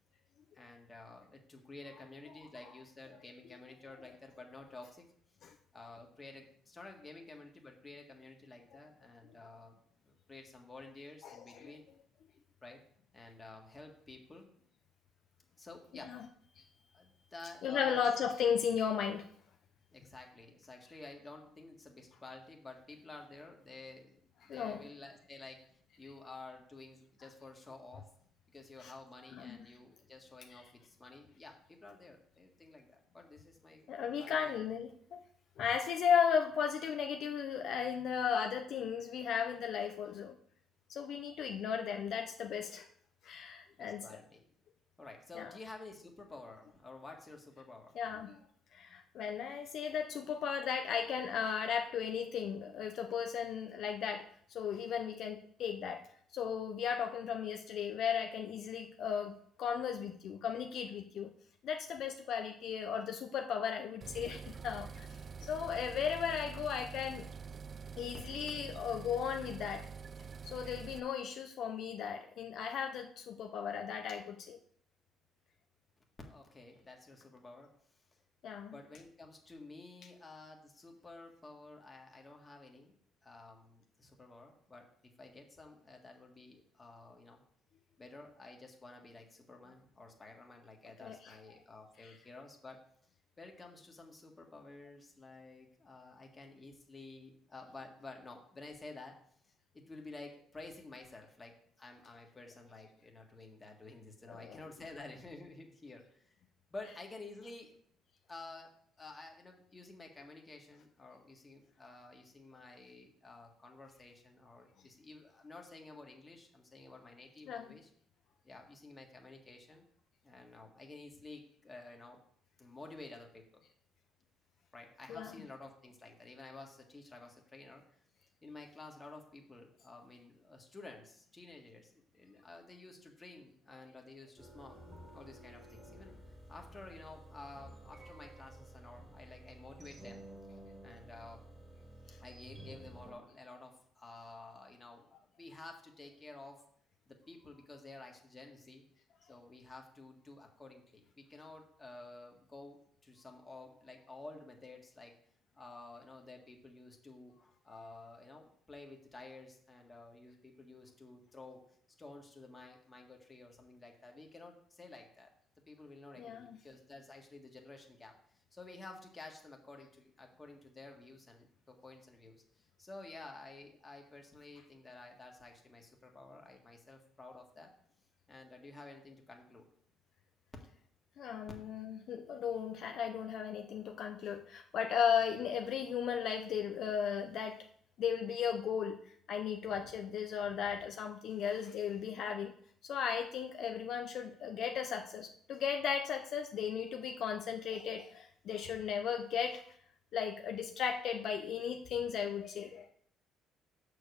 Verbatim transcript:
and uh, to create a community like you said, gaming community or like that, but not toxic. Uh, create a start a gaming community, but create a community like that, and uh, create some volunteers in between, right? And um, help people. So yeah, Yeah. that You have uh, lots of things in your mind. exactly. So actually, I don't think it's a best quality, but people are there. They they No. will like- say like you are doing just for show off because you have money and you just showing off with this money. Yeah, people are there. They think like that. But this is my Uh, we point of view. can't. As we say, uh, positive, negative uh, in the other things we have in the life also. So we need to ignore them. That's the best Best answer. quality. All right. So, do Yeah. you have any superpower, or what's your superpower? Yeah. When I say that superpower that I can uh, adapt to anything, if the person like that, so even we can take that. So we are talking from yesterday where I can easily uh, converse with you, communicate with you. That's the best quality or the superpower I would say right now. So uh, wherever I go, I can easily uh, go on with that. So there will be no issues for me that in I have the superpower that I could say. Okay, that's your superpower. Yeah. But when it comes to me, uh, the superpower, I, I don't have any um, superpower. But if I get some, uh, that will be, uh, you know, better. I just want to be like Superman or Spider-Man, like uh, Okay. that's my uh, favorite heroes. But when it comes to some superpowers, like uh, I can easily, uh, but but no, when I say that, it will be like praising myself. Like I'm I'm a person like you know doing that, doing this. You know, I cannot say that here, but I can easily uh, uh, I, you know using my communication or using uh, using my uh, conversation or is- if- I'm not saying about English, I'm saying about my native Yeah. language. Yeah, using my communication, and uh, I can easily uh, you know motivate other people, right? I have seen a Yeah. lot of things like that. Even I was a teacher, I was a trainer. In my class, a lot of people, I mean, uh, students, teenagers, in- uh, they used to drink and uh, they used to smoke, all these kind of things. Even after, you know, uh, after my classes and all, I like I motivate them, and uh, I gave, gave them a lot, a lot of, uh, you know, we have to take care of the people because they are actually Gen Z. So we have to do accordingly. We cannot uh, go to some old, like old methods, like uh, you know, that people used to, uh, you know, play with the tires and uh, use people used to throw stones to the ma- mango tree or something like that. We cannot say like that. The people will not agree Yeah. because that's actually the generation gap, so we have to catch them according to according to their views and po- points and views. So yeah, i i personally think that I that's actually my superpower. I myself proud of that. And uh, do you have anything to conclude? Um, don't ha- I don't have anything to conclude. But uh, in every human life, there uh, that there will be a goal. I need to achieve this or that, something else they will be having. So I think everyone should uh, get a success. To get that success, they need to be concentrated. They should never get like uh, distracted by any things. I would say.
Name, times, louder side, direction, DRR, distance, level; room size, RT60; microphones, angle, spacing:
voice 1, 0.5-5.0 5.7-11.9 12.6-12.8 13.1-14.5 15.6-16.1 16.9-18.0 19.9-28.1 28.5-34.5 43.8-44.4 45.0-48.0 65.4-65.5 76.2-78.0 78.7-82.9 83.2-87.4 88.0-92.8 93.4-99.1 99.4-106.3 106.7-107.8 108.3-108.7 109.0-117.9 118.4-119.8 120.2-122.2 122.6-123.6 124.7-127.8 128.4-134.8 135.1-140.2 140.5-141.4 142.2-146.6 147.1-148.8 149.3-152.8 153.0-155.1 155.5-161.6 162.0-165.3 165.7-177.7 178.3-179.7 189.6-189.9 190.4-190.5, left 3 dB, 20° left, 1 dB, 1.7 m, -52 dB
voice 2, 11.2-11.7 16.0-16.2 16.6-16.7 17.6-19.3 24.5-24.8 28.8-28.9 29.3-29.6 33.9-35.2 35.6-40.4 40.9-42.9 43.2-44.0 45.3-45.5 47.9-48.4 48.7-56.0 56.3-61.3 61.6-67.3 68.0-69.9 70.4-74.6 78.4-78.7 91.0-91.4 92.0-92.1 104.3-104.6 117.5-117.7 125.1-125.4 166.2-166.6 181.2-187.6 188.0-192.5 192.8-199.8 200.1-202.9, left 7 dB, 60° left, 5 dB, 0.6 m, -36 dB
sound 1, 64.0-71.0, right 5 dB, 35° right, 0.4 m, -47 dB
sound 2, 134.4-143.1, right 1 dB, 15° right, 2.0 m, -53 dB
6.2 x 5.0 x 6.5 m, 0.63 s
cardioid pair, 110°, 0 cm